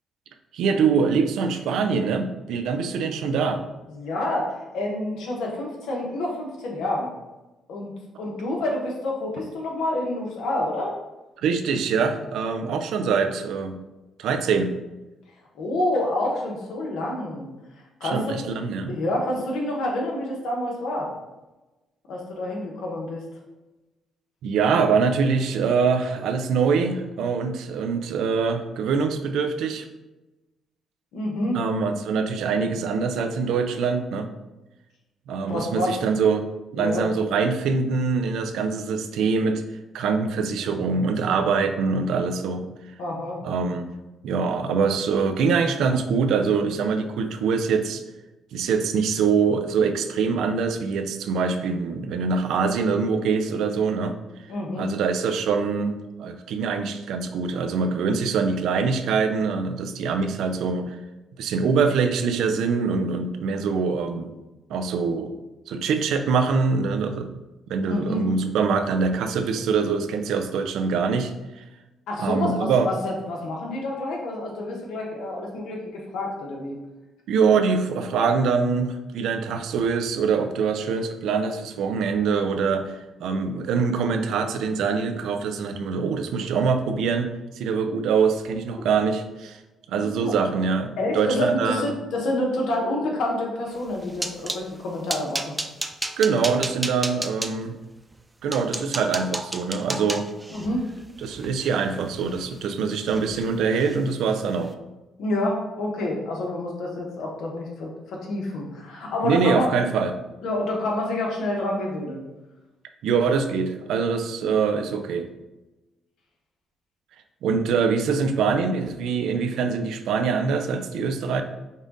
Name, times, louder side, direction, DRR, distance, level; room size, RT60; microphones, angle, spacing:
voice 1, 0.5-3.6 11.4-13.8 14.2-14.7 18.0-19.0 24.4-29.9 31.5-34.3 35.3-36.4 36.7-39.6 39.9-42.7 43.4-43.9 44.2-48.0 48.5-54.1 54.8-61.0 61.4-64.3 64.7-65.3 65.7-67.3 67.7-71.6 72.2-72.9 77.3-89.6 89.9-91.8 96.2-97.8 98.4-100.3 101.2-104.8 109.2-110.1 113.0-115.3 117.4-121.4, right 5 dB, 80° right, 7 dB, 0.5 m, -24 dB
voice 2, 3.9-7.1 7.7-7.9 8.2-10.9 15.5-17.5 18.0-18.3 18.9-21.1 22.1-23.2 31.1-31.6 35.5-36.0 36.8-37.0 43.0-43.4 54.5-54.8 67.8-68.3 72.1-76.7 90.0-90.3 91.0-95.5 100.5-100.9 105.2-109.7 110.4-112.2, left 1 dB, 85° left, -1 dB, 1.2 m, -28 dB
sound 1, 93.8-94.6 95.1-97.5 98.1-98.2 98.5-102.7 103.1-103.5 103.7-104.0 104.4-104.5, right 2 dB, 15° right, 0.4 m, -32 dB
5.3 x 2.4 x 4.0 m, 1.1 s
cardioid pair, 90°, 0 cm